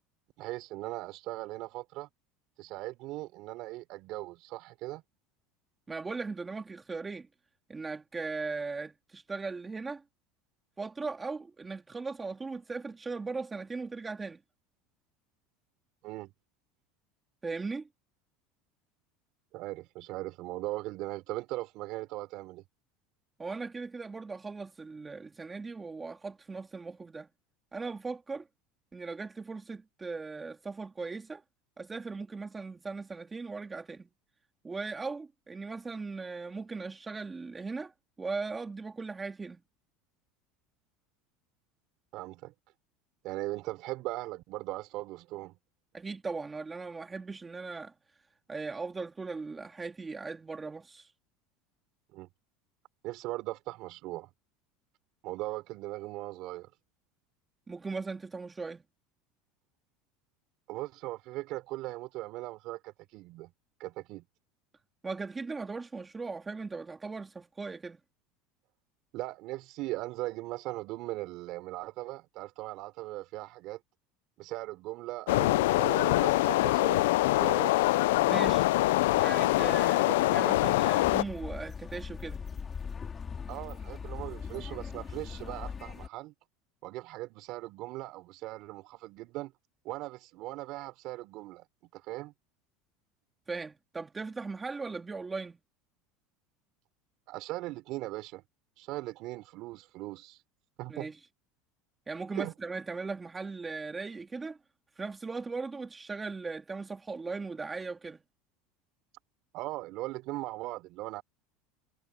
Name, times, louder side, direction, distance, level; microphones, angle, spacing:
voice 1, 0.4-2.1 2.6-5.0 16.0-16.3 19.5-22.6 42.1-42.5 43.2-45.5 52.1-52.3 53.0-54.3 55.2-56.7 60.7-63.5 63.8-64.2 69.1-73.8 74.4-77.1 77.4-77.9 80.0-80.5 83.5-86.3 86.8-89.5 89.8-91.6 91.9-92.3 97.3-98.4 98.8-100.4 100.8-101.1 102.4-102.5 109.5-111.2, right 18 dB, 55° right, 5.5 m, -39 dB
voice 2, 5.9-7.3 7.7-10.0 10.8-14.4 17.4-17.9 23.4-27.3 27.7-28.5 28.9-31.4 31.8-34.1 34.6-39.6 45.9-47.9 48.5-51.1 57.7-58.8 65.0-68.0 78.2-78.7 79.2-82.4 93.5-95.6 100.9-101.2 102.1-104.6 105.0-108.2, right 4 dB, 15° right, 2.4 m, -38 dB
sound 1, 75.3-81.2, left 18 dB, 90° left, 0.4 m, -24 dB
sound 2, 81.0-86.1, left 6 dB, 20° left, 2.7 m, -40 dB
supercardioid pair, 145°, 0 cm